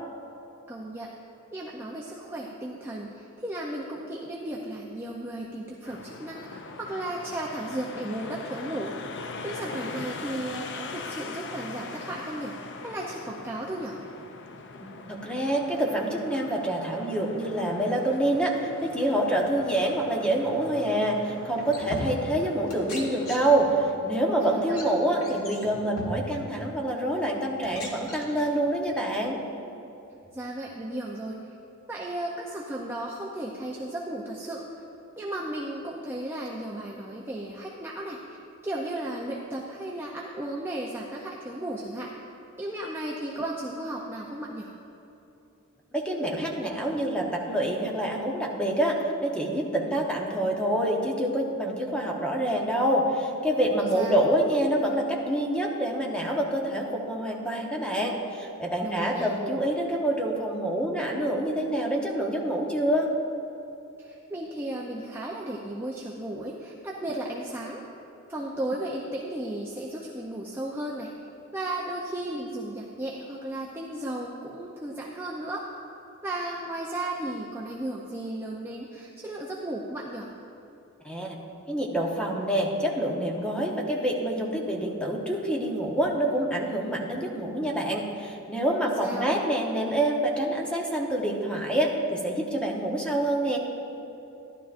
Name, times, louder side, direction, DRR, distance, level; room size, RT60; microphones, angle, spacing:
voice 1, 0.7-1.1 1.5-8.9 9.4-14.0 24.4-24.8 30.3-31.4 31.9-34.8 35.2-38.4 38.6-42.1 42.6-44.7 53.8-54.2 58.8-59.3 64.0-67.8 68.3-71.1 71.5-75.7 76.2-80.3 89.0-89.3, right 1 dB, 10° right, -4 dB, 0.6 m, -35 dB
sound 1, 5.8-24.0, left 4 dB, 55° left, 0.5 m, -42 dB
voice 2, 14.7-29.4 45.9-63.1 81.0-81.4 81.7-93.6, right 1 dB, 5° left, -1 dB, 1.1 m, -26 dB
sound 2, 21.2-21.3 21.6-22.4 22.7-23.8 24.1-24.2 24.7-24.9 25.2-26.4 27.1-27.2 27.6-28.9, equal, 80° left, 1.9 m, -37 dB
14.5 x 11.0 x 2.6 m, 2.9 s
head